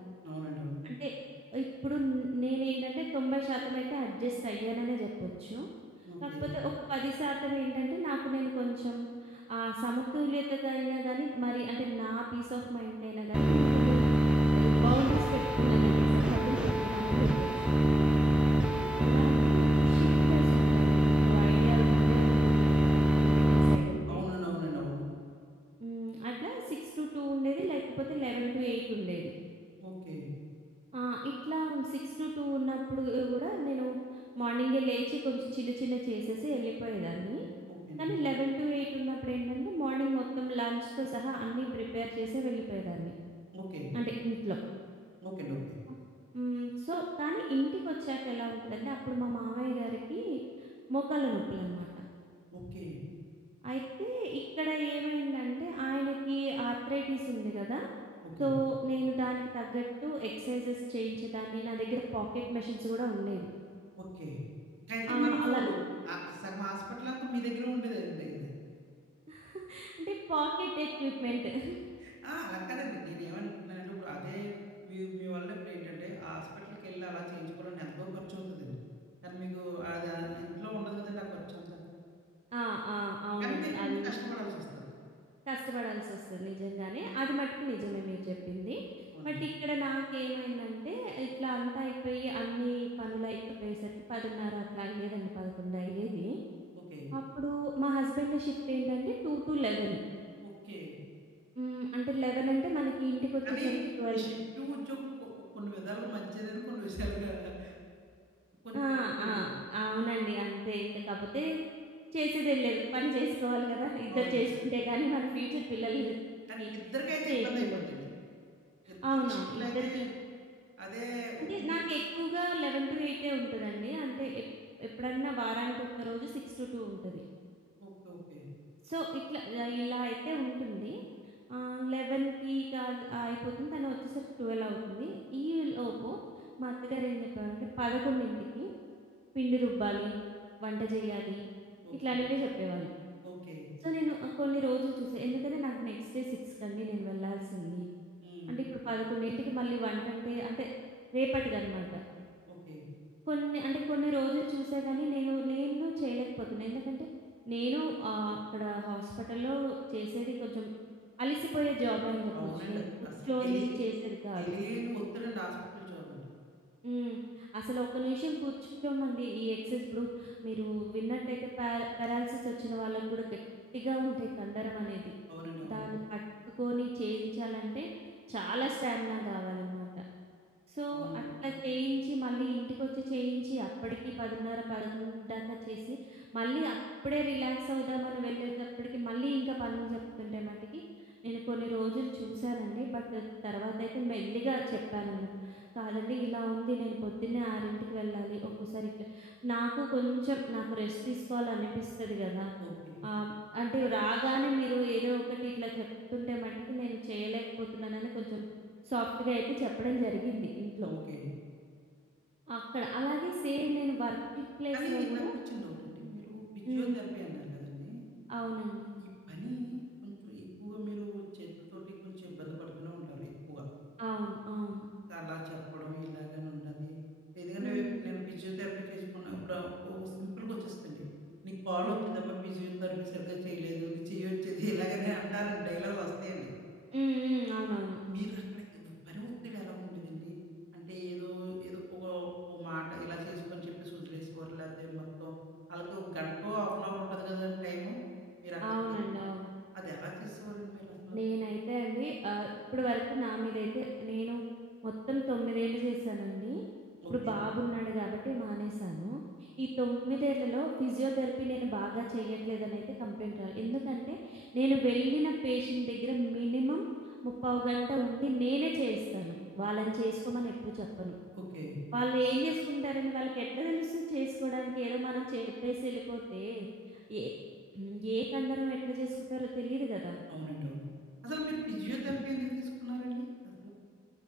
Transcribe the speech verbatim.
అవునండి. అంటే ఇప్పుడు నేనేంటంటే తొంభై శాతం అయితే అడ్జస్ట్ అయ్యాననే జెప్పొచ్చు. ఓకే. కాకపోతే ఒక పది శాతం ఏంటంటే నాకు నేను కొంచెం ఆ సమతుల్యతగా అయినా గానీ మరి అంటే నా పీస్ ఆఫ్ మైండ్ అయినా గానీ కొన్ని బౌండరీస్ పెట్టుకున్నానండి. హద్దులు పెట్టుకున్నానని చెప్పొచ్చు. షిఫ్ట్ చేసుకున్నాను. ఐడియా ఉండే సైడ్ అవునండి. అవునండి. అవును. హ్మ్. అట్లా ఆరు టూ ఉండేది. లేకపోతే పదకొండు ఎనిమిది ఉండేది. ఓకే. ఆ! ఇట్లా ఆరు టూ ఉన్నప్పుడు గూడా నేను మార్నింగే లేచి కొంచెం చిన్న చిన్నవి చేసేసి ఎళ్ళిపోయేదాన్ని. ఓకే అండి. కానీ పదకొండు ఎనిమిది ఉన్నప్పుడేంటంటే మార్నింగ్ మొత్తం లంచ్‌తో సహా అన్నీ ప్రిపేర్ చేసే వెళ్ళిపోయేదాన్ని. ఓకే. అంటే ఇంట్లో. ఓకే అండి. ఓకే. హ్మ్. సో, కానీ ఇంటికొచ్చాక ఎలా ఉంటదంటే అప్పుడు మా మామయ్య గారికి మోకాళ్ళ నొప్పులనమాట. ఓకే. అయితే ఇక్కడ ఏమైందంటే ఆయనకి ఆర్థరైటిస్ ఉంది గదా! So, okay. నేను దానికి తగ్గట్టు ఎక్సర్‌సైజెస్ చేయించేదాన్ని. నా దగ్గర పాకెట్ మెషిన్స్ గూడా ఉండేవి. ఓకే. అయితే ఆ! మీకు అలా ఆహ్, సగం హాస్పిటల్ అంతా మీ దగ్గరే ఉండేదండి అది. అంటే పాకెట్ ఎక్విప్‌మెంట్. ఆ! అలా కాదండి. నేనేమనుకుంటున్నానంటే ఇప్పుడు అదే మీ మీ వల్ల ఇప్పుడేంటంటే ఆ హాస్పిటల్‌కెళ్ళి అలా చేయించుకోవాలంటే ఎంతో ఖర్చవుతదండి. కానీ మీకు అది ఆహ్, ఇంట్లో ఉండదు కదండీ ఆ ఖర్చంతా. ఆ! ఆ! కానీ అవునండి. మీరు ఇంత అది కష్టపడాల్సొస్తది. కష్టపడాల్సొస్తది నిజంగానే. అది మట్టుకు నిజమే మీరు చెప్పింది. బట్ అవునండి. ఇక్కడ నాకేమైందంటే ఇట్లా అంతా అయిపోయి అన్ని పనులయిపోయేసరికి పదకొండున్నర అట్లా అయ్యేదండి. పదకొండు అయ్యేది. ఓకే. అప్పుడు మా హస్బెండ్ షిఫ్ట్ ఏంటంటే రెండు పదకొండు ఓకే. హ్మ్. అంటే పదకొండు అంటే మనకి కానీ ఇంటికొచ్చేసరికి ఈ పన్నెండు షిఫ్ట్ ఉద్యోగం కొ కొన్ని విధాలుగా మంచిదని, కొన్ని విషయాలుగా ఆ! కొంచెం ఆ! ఇబ్బందండి. అవునండి. అంతే. ఇంక కాపోతే చేసేదేం లేదు. పని చేసుకోవాలి గదా! ఇద్దరు అవునండి. చేసుకుంటే గాని మన ఫ్యూచర్ కానీ పిల్లలకి ఇద్దరికైతే చేయకూడదు. ఇబ్బందయిపోద్దండి. ఇద్దరికి అవునవును. షిఫ్ట్‌లయితే ఇద్దరికి అదే అంటే ఇప్పుడు నాకెక్కువగా పదకొండు ఉంటదండి. అంటే ఎప్ ఎప్పుడన్నా వారానికి ఒక్క రోజు ఆరు టూ ఉంటది. ఓకే. ఓకే. సో, ఇట్లా ఆహ్, ఇలా అయితే ఉంటుంది. ఆహ్, 11కి కాదు అయిపోతుంది. తను వచ్చేసరికి పన్నెండు అవుతుంది. ఈ లోపు మా అత్తగారు ఏం చెప్పారంటే పదకొండుకి పిండి రుబ్బాలి, వంట చేయాలి, ఓకే. ఇట్లాంటివే చెప్పేవాళ్ళు. ఓకే. సో, నేను ఆహ్, కొన్ని రోజులు చూసా. ఎందుకంటే నాకు నెక్స్ట్ డే ఆరు కండి నేను వెళ్ళాల్సింది. హ్మ్. అంటే ఇప్పుడు పదకొండుకి మళ్ళీ వంటంటే అంటే రేపటిదనమాట. ఓకే. కొన్ని అంటే కొన్ని రోజులు చూసా గానీ నేను, నేను చేయలేకపోతున్నా. ఎందుకంటే నేను ఆహ్, అక్కడ హాస్పిటల్‌లో చేసేది కొంచెం అలిసిపోయే జాబే అని చెప్పొచ్చు. అవునండి. నేను అసలు కూర్చొని తెలి చేసేది కాదు. తెలియని ఒత్తిడండి హాస్పిటల్ జాబ్ అంటే. హ్మ్. అసలు ఒక్క నిమిషం కూర్చోమండి. ఈ ఎక్సర్‌సైజ్ ఇప్పుడు మీరు విన్నట్టయితే పారా పారాలిసిస్ వచ్చిన వాళ్ళకి గూడా గట్టిగా ఉంటాయి కండరం అనేది. అవునండి. అవును. దాన్ని పట్టుకొని చేయించాలంటే చాలా స్టామినా గావాలనమాట. సో, అవునండి. అట్లా చేయించి మళ్ళీ ఇంటికొచ్చి చేయించి అప్పటికి పదిన్నర, పదకొండు దాకా చేసి మళ్ళీ అప్పుడే రిలాక్స్ అవుదామని వెళ్ళేటప్పటికి మళ్ళీ ఇంకా పనులు చెప్తుంటే మటికి నేను కొన్ని రోజులు చూసానండి. బట్ తర్వాతయితే మెల్లిగా చెప్పాననమాట. కాదండి ఇలా ఉంది. నేను పొద్దున్నే ఆరుకి వెళ్ళాలి. ఒక్కోసారి ఇట్లా నాకు కొంచెం నాకు రెస్ట్ తీసుకోవాలనిపిస్తది గదా! ఓకే. ఆహ్, అంటే రాగానే మీరు ఏదో ఒకటి ఇట్లా చెప్తుంటే మటికి నేను చేయలేకపోతున్నానని కొంచెం సాఫ్ట్‌గా అయితే చెప్పడం జరిగింది ఇంట్లో. ఓకే. అక్కడ అలాగే సేమ్ నేను వర్క్ కానీ ప్లేస్‌లో గూడా నాకొక చిన్న డౌటండి. మీరు హ్మ్. ఫిజియోథెరపీ అన్నారు కదండీ! అవునండి. ఈ పని కొంచెం ఎక్కువగా మీరు చేతులతోటి కొంచెం ఇబ్బంది పడుతూనే ఉంటారు ఎక్కువగా. అవును. అవును. అలా చెప్పడం ఇలాగని ఉంటది. ఎందుకంటే హ్మ్. నేను ఫిజియోథెరపీ చేసుకున్న ఇప్పుడు ఓ సింపుల్‌గా వచ్చేస్తదండి. "నీకు హ్మ్. కాలొచ్చిందమ్మా ఫిజియోథెరపీ సరిగ్గా చేయలేదు. నీ చెయ్యొచ్చేది" ఇలాగని అంటారండి. డైలాగులొస్తాయండి. హ్మ్. హ్మ్. అవునవును. మీరు అక్కడ పని ఒత్తిడి ఎలా ఉండేదండి? అంటే ఏదో, ఏదో ఒక, ఒక మాట ఇలా చేసుకో అని చెప్పేసి వదిలేసేవారా? లేతే మొత్తం ఆళ్ళకి ఒక గంటో, హాఫ్ అన్ అవర్ ఉంటది కదండీ టైము. మీరక్కడికి అవునండి. అవును. అది ఎలా చేసేవారండి మీరసలు? నేనైతే అండి ఆహ్, ఇప్పటి వరకు నా మీదైతే నేను మొత్తం తొమ్మిది ఏళ్ళు చేశానండి. ఇప్పుడు ఓకే. బాబున్నాడు గాబట్టి మానేశాను. ఈ తొమ్మిది ఏళ్లలో ఫిజియోథెరపీ నేను బాగా చేయట్లేదనైతే కంప్లెయింట్ రాలేదు. ఎందుకంటే నేను వెళ్ళిన పేషెంట్ దగ్గర మినిమమ్ ముప్పావు గంట ఉండి నేనే చేయిస్తాను. వాళ్ళని చేసుకోమని ఎప్పుడు చెప్పను. ఓకే. వాళ్ళు ఏం జేసుకుంటారండి వాళ్ళకెట్లా తెలుస్తది చేసుకోవడానికి? ఏదో మనం చెప్పేసి ఎళ్ళిపోతే ఏ ఏ కండరం ఎట్లా చేసుకుంటారో తెలీదు గదా! అవునండి. అవును. అసలు మీరు ఫిజియోథెరపీ ఎందుకు తీసుకున్నారండి అసలు?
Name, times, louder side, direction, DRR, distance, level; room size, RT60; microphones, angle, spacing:
voice 1, 0.2-0.8 6.0-6.5 24.0-25.0 29.8-30.3 37.7-38.1 43.5-43.9 45.2-45.8 52.5-53.0 58.2-58.5 64.0-64.4 64.9-65.8 66.0-68.5 72.0-74.5 74.8-78.8 79.2-81.8 83.4-84.8 89.1-89.4 96.7-97.1 100.4-101.0 103.4-103.8 104.1-105.3 105.5-107.7 108.6-109.6 114.1-114.4 116.5-118.0 118.9-120.1 120.8-121.7 127.8-128.5 141.8-142.1 143.2-143.7 148.2-148.6 152.5-152.9 162.3-163.1 163.4-163.7 164.4-166.3 175.3-175.8 180.9-181.3 202.6-203.0 210.8-211.3 214.7-218.1 219.0-223.6 225.1-227.0 227.3-231.0 231.4-236.5 238.1-240.4 240.7-245.3 245.7-248.0 248.4-249.0 249.7-251.2 257.0-257.3 271.3-271.8 280.3-280.9 281.2-283.7, right 1 dB, 60° right, -1 dB, 2.8 m, -39 dB
voice 2, 1.5-5.7 6.2-17.7 19.0-24.3 25.8-29.3 30.9-37.4 38.0-43.1 43.9-44.6 46.3-51.9 53.6-57.9 58.4-63.5 65.1-65.6 69.3-71.8 82.5-84.1 85.5-96.4 97.1-100.0 101.6-104.3 108.7-111.6 112.1-116.1 116.6-116.7 117.3-117.8 118.8-120.1 121.4-124.5 124.8-127.2 128.8-131.0 131.5-136.2 136.6-138.7 139.3-140.2 140.6-141.5 142.0-142.9 143.8-147.9 148.5-150.7 151.1-151.9 153.3-157.1 157.5-160.7 161.2-162.9 163.3-164.4 166.8-168.5 168.8-173.4 173.7-175.0 175.6-176.2 176.6-177.9 178.3-179.9 180.7-186.8 187.0-190.8 191.2-202.5 203.0-205.9 206.1-208.4 208.8-210.9 212.5-215.3 216.7-217.0 218.3-218.9 224.0-224.9 227.6-228.1 231.8-232.2 236.9-238.0 248.6-249.5 251.1-254.4 254.8-256.6 257.1-271.1 271.9-277.3 277.7-280.2 282.1-282.2, right 1 dB, 30° right, 2 dB, 0.9 m, -34 dB
sound 1, 13.3-23.7, right 1 dB, 5° right, 0.8 m, -25 dB
14.0 x 7.0 x 7.8 m, 2.2 s
head